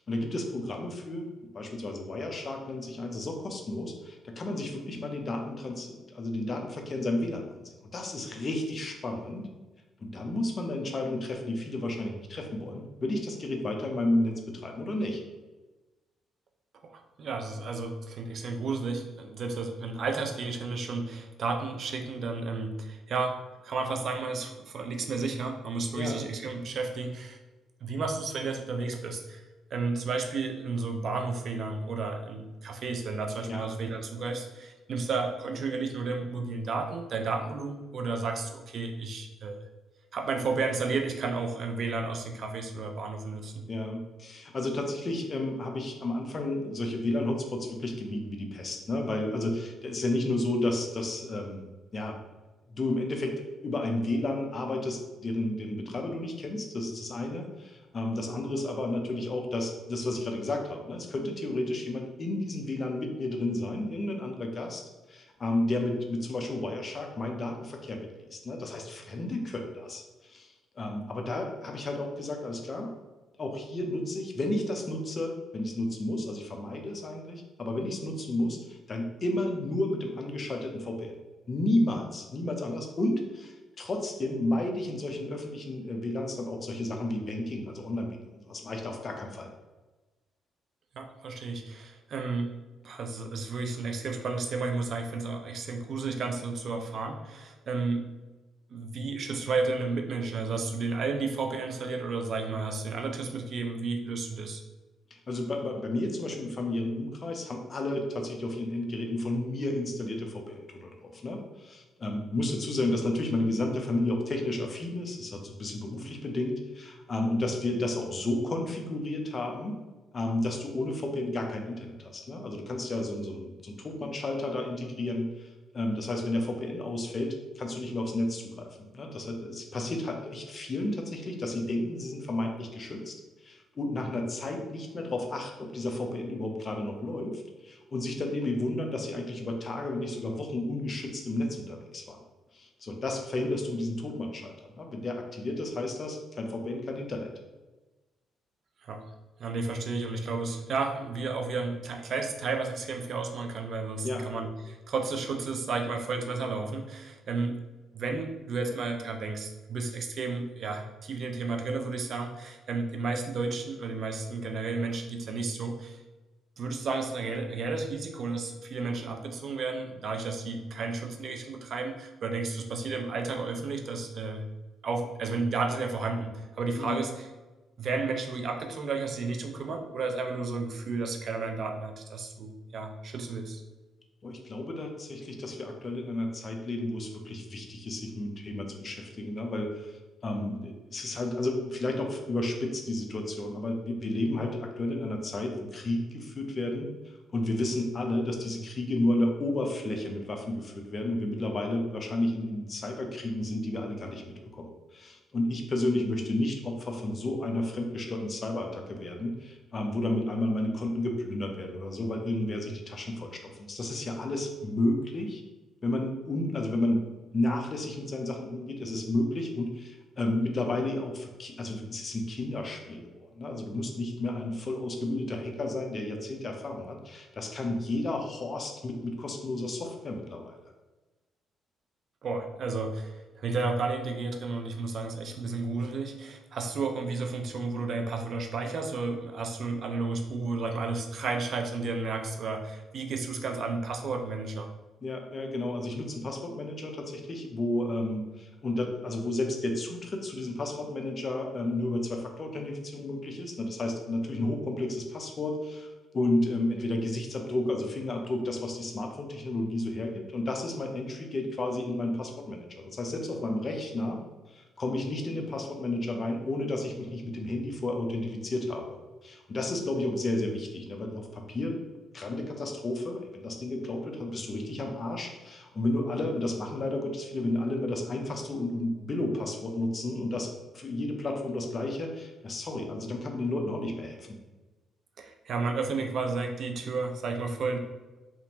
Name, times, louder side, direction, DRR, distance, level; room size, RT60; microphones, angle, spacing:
voice 1, 0.0-9.5 10.0-15.2 25.9-26.2 33.5-33.7 43.7-51.6 51.9-52.2 52.7-64.8 65.1-72.9 73.4-81.2 81.5-89.5 105.1-119.8 120.1-133.2 133.4-142.2 142.5-147.3 154.0-154.3 176.8-177.0 184.2-215.4 215.8-217.0 217.3-230.6 245.0-255.9 256.1-271.8 272.1-284.4, left 1 dB, 40° left, 3 dB, 0.6 m, -32 dB
voice 2, 16.8-27.4 27.8-29.4 29.7-39.6 40.1-43.6 91.0-92.5 92.8-98.0 98.7-104.6 148.8-149.0 149.4-157.6 157.9-166.0 166.6-174.4 174.8-177.1 177.8-183.6 232.2-244.7 285.2-287.8, right 4 dB, 60° right, 4 dB, 0.5 m, -32 dB
3.5 x 2.5 x 2.9 m, 1.2 s
cardioid pair, 90°, 0 cm